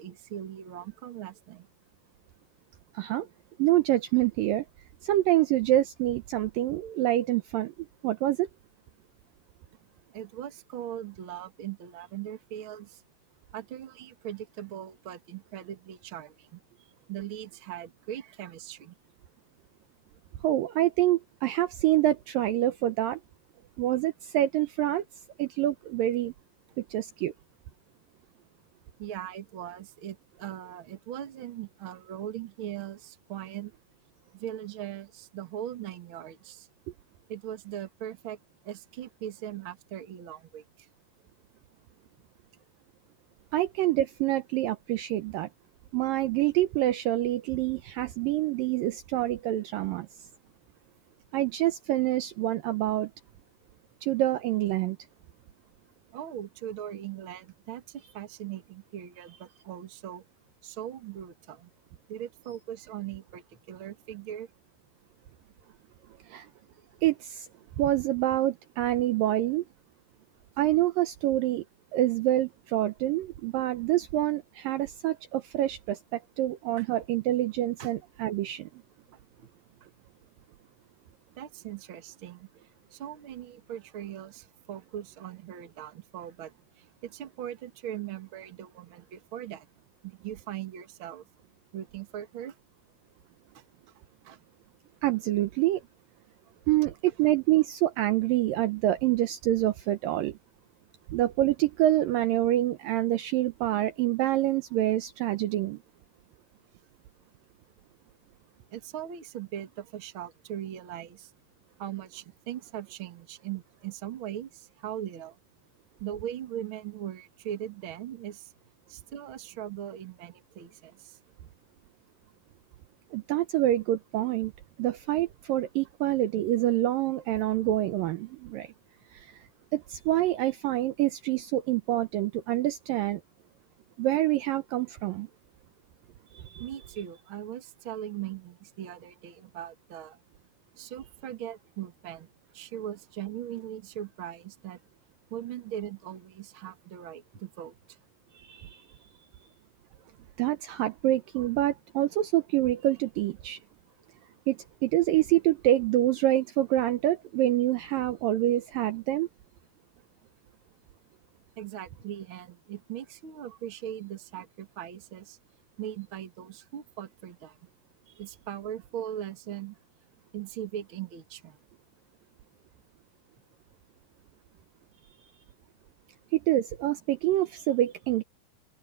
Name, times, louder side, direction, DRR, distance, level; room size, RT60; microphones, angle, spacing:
voice 1, 0.0-1.7 10.1-13.0 13.5-16.6 17.1-18.9 29.0-33.7 34.3-36.7 37.3-38.4 38.6-40.9 56.1-60.2 60.6-61.7 62.1-64.5 76.8-76.9 77.8-77.9 79.4-79.5 81.4-82.5 82.9-89.7 90.0-91.3 91.7-92.5 93.5-93.6 94.2-94.4 97.1-97.2 108.7-111.3 111.8-115.4 116.0-118.5 118.9-121.2 136.6-140.2 140.8-142.3 142.5-144.8 145.3-148.0 151.4-151.5 161.6-165.4 165.8-167.6 168.2-169.8 170.3-171.6, right 11 dB, 45° right, 1.8 m, -39 dB
voice 2, 2.9-3.3 3.6-4.6 5.0-7.7 8.0-8.5 20.4-23.2 23.8-25.0 25.4-26.3 26.8-27.3 43.5-45.5 45.9-50.1 51.3-53.1 54.0-55.0 66.3-66.5 67.0-67.5 67.8-69.6 70.6-71.6 71.9-78.7 95.0-95.8 96.7-100.4 101.1-105.8 123.1-124.5 124.8-128.7 129.1-129.3 129.7-133.2 134.0-135.3 136.3-136.6 148.3-148.8 150.4-153.6 154.5-159.3 176.3-178.2, right 14 dB, 75° right, 2.3 m, -26 dB
open air
omnidirectional pair, 4.5 m